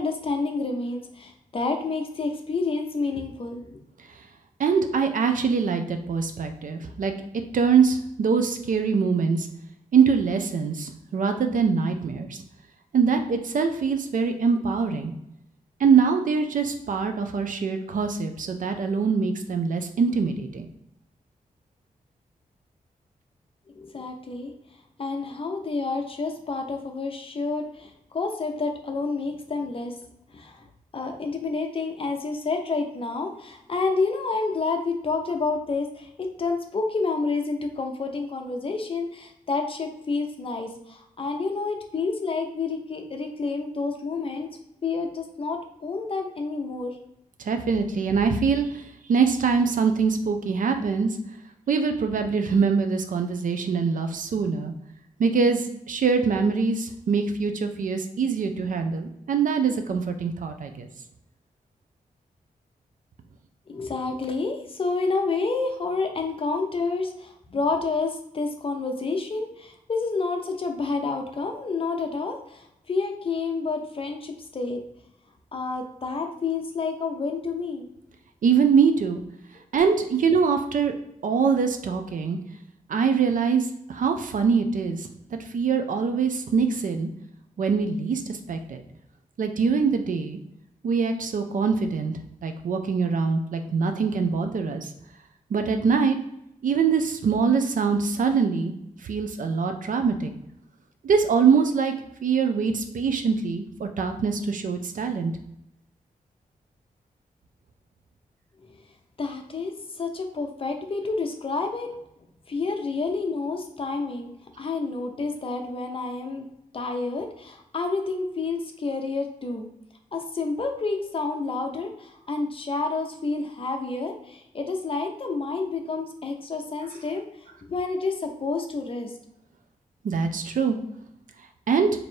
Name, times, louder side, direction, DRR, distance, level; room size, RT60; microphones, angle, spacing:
voice 1, 0.0-3.6 23.7-24.5 25.0-29.9 30.3-30.6 30.9-44.5 44.8-47.0 63.7-74.8 75.5-77.9 109.2-111.9 112.5-116.5 116.7-119.7 120.1-127.2 127.7-129.1, left 3 dB, 40° left, 3 dB, 0.6 m, -29 dB
voice 2, 4.6-7.1 7.5-9.5 9.9-12.4 12.9-15.1 15.8-20.7 47.4-48.8 49.1-51.2 51.7-54.7 55.2-60.9 78.4-79.2 79.7-80.9 81.2-82.4 82.9-85.1 85.5-87.1 87.6-88.8 89.4-90.4 90.8-92.1 92.4-94.9 95.5-96.2 96.6-98.7 99.0-100.3 101.0-101.9 102.2-105.3 130.0-130.8 131.7-131.9, right 5 dB, 65° right, 6 dB, 0.5 m, -23 dB
3.1 x 2.6 x 4.4 m, 0.80 s
wide cardioid pair, 125°, 15 cm